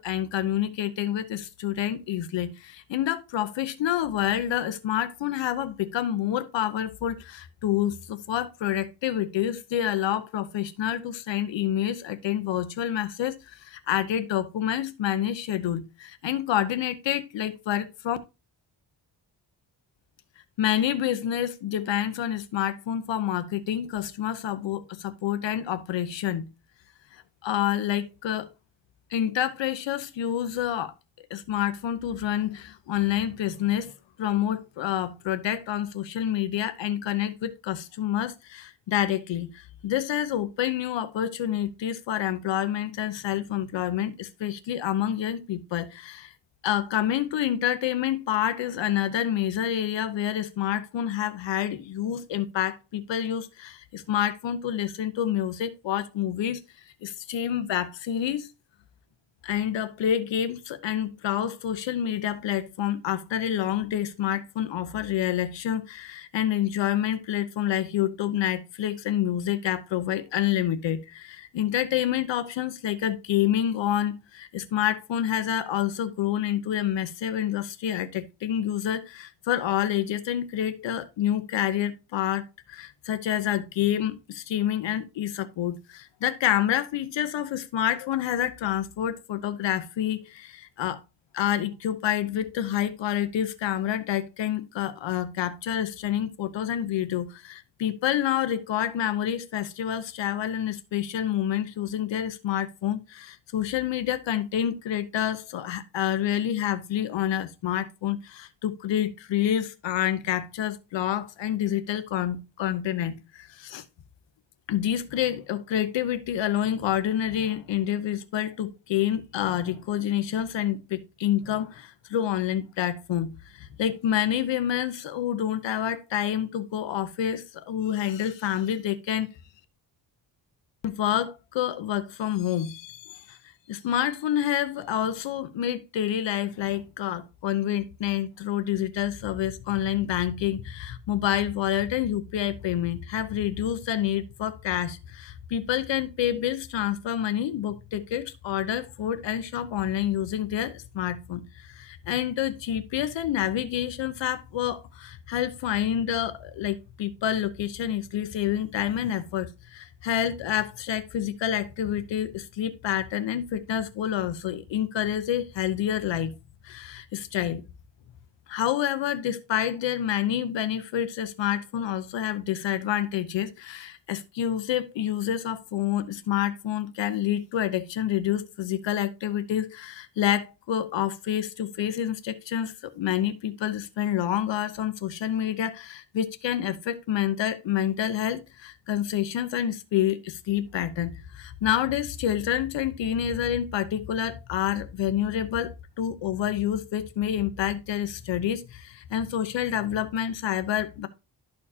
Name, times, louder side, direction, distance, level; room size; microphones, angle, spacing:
voice 1, 0.0-18.2 20.6-26.5 27.4-28.5 29.1-30.9 31.3-33.9 34.2-46.3 46.6-56.6 57.0-58.5 59.4-91.0 91.3-113.8 114.7-129.3 130.8-133.4 133.7-166.3 166.6-167.7 168.5-201.1, left 11 dB, 80° left, 1.0 m, -28 dB
12.5 x 4.4 x 2.8 m
wide cardioid pair, 145°, 43 cm